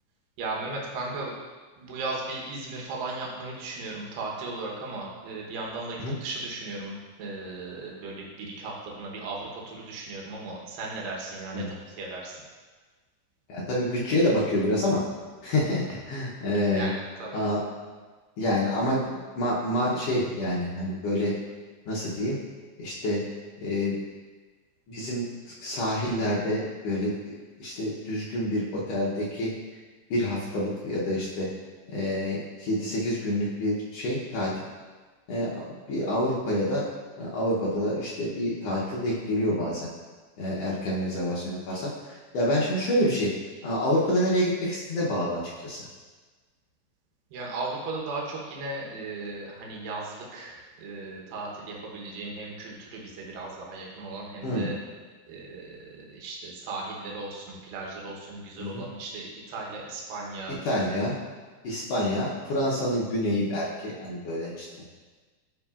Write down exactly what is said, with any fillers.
Ya Mehmet kanka, bu yaz bir İzmir falan yapmayı düşünüyorum tatil olarak ama e, bir yandan da yurt dışı düşünüyorum. E, böyle bir iki haftalığına bir Avrupa turu düşünüyorum ama sen ne dersin ya, ne Evet. tavsiye edersin? Ya tabii bütçeye de bakıyor biraz ama. Eee, Yani tabii. a- yani ama ma, ma- şey yani hani böyle nasıl diyeyim işte e, bizim sahillerde böyle işte düzgün bir oteldeki bir haftalık ya da işte e, yedi sekiz günlük bir şey tatil. E, bir Avrupa'ya da e, Avrupa'da da işte bir tatil denk geliyor bazen. E, erken rezervasyon yaparsan. Ya ben şimdi şöyle bir şey. a- Avrupa'da nereye gitmek istediğine bağlı açıkçası. Ya Avrupa'da daha çok yine e, hani yazlık e, tatil yapabileceğim, hem kültürü bize biraz daha yakın olan hem Hmm. de e, işte sahilleri olsun, plajları olsun Hı güzel hı. olan, işte İtalya, İspanya. İtalya, İspanya, Fransa'nın güneyi belki hani böyle işte.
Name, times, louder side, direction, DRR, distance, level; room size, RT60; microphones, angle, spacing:
voice 1, 0.4-1.3 1.8-12.4 16.7-16.9 17.2-17.5 47.3-54.8 55.3-60.6, right 3 dB, 75° right, -2 dB, 2.7 m, -36 dB
voice 2, 13.5-15.0 15.4-16.9 17.3-17.6 18.4-21.4 21.8-22.4 22.8-23.2 23.6-24.0 24.9-29.5 30.1-31.5 31.9-34.5 35.3-36.9 37.2-39.9 40.4-43.3 43.6-45.9 54.4-54.7 58.6-58.8 60.6-61.1 61.6-64.7, left 1 dB, 80° left, -6 dB, 1.4 m, -27 dB
11.0 x 4.9 x 2.4 m, 1.4 s
omnidirectional pair, 4.1 m